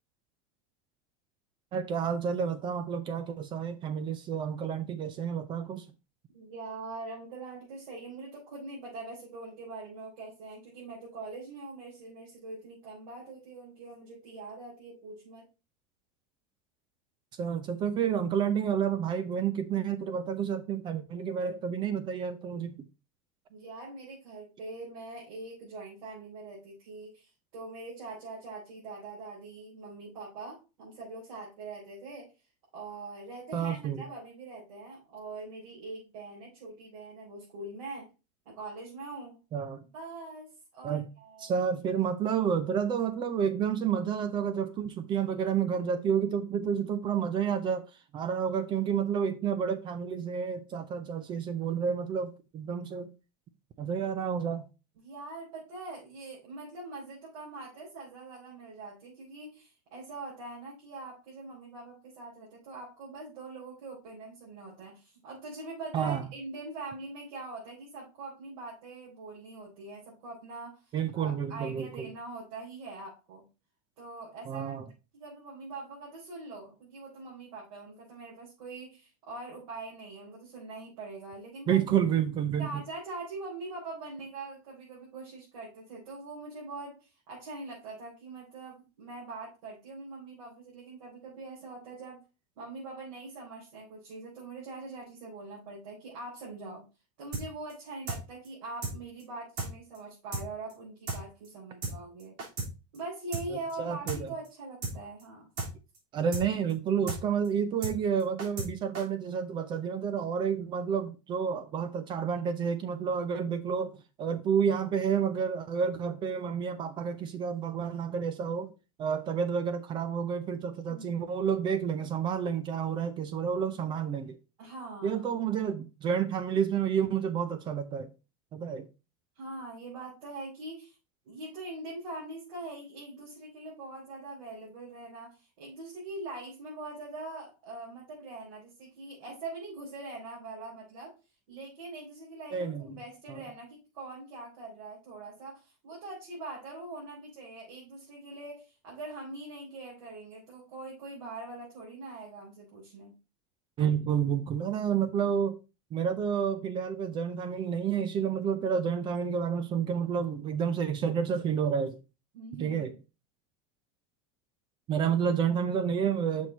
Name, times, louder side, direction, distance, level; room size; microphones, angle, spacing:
voice 1, 1.7-5.8 17.4-22.8 33.5-34.1 39.5-39.8 40.8-41.1 41.4-47.9 48.1-53.1 53.8-54.6 65.9-66.3 70.9-72.1 74.5-74.9 81.7-82.8 103.8-104.3 106.1-113.9 114.2-118.7 119.0-124.4 125.0-128.1 128.5-128.9 142.5-143.0 143.3-143.4 153.8-155.6 155.9-162.0 162.5-162.9 164.9-166.5, right 7 dB, 25° right, 0.5 m, -30 dB
voice 2, 6.3-15.5 23.5-32.3 32.7-38.1 38.5-39.4 39.9-41.5 55.0-70.8 71.1-73.4 74.0-74.7 75.1-81.9 82.6-92.2 92.6-96.8 97.2-102.3 102.9-105.5 124.6-125.2 129.3-131.0 131.2-141.1 141.5-153.1 162.3-163.0 164.9-165.1, right 3 dB, 75° right, 3.8 m, -43 dB
sound 1, 97.3-97.4 97.7-97.8 98.1-98.2 98.4-98.5 98.8-98.9 99.2-99.3 99.6-99.7 99.9-100.0 100.3-100.4 100.7-100.8 101.1-101.2 101.4-101.5 101.8-101.9 102.2-102.7 102.9-103.0 103.3-103.4 103.7-103.8 104.1-104.2 104.4-104.5 104.8-104.9 105.2-105.3 105.6-105.7 105.9-106.0 106.3-106.4 106.7-106.8 107.1-107.2 107.4-107.5 107.8-107.9 108.2-108.7 108.9-109.0, right 3 dB, 55° right, 3.2 m, -34 dB
6.2 x 4.4 x 4.0 m
supercardioid pair, 150°, 18 cm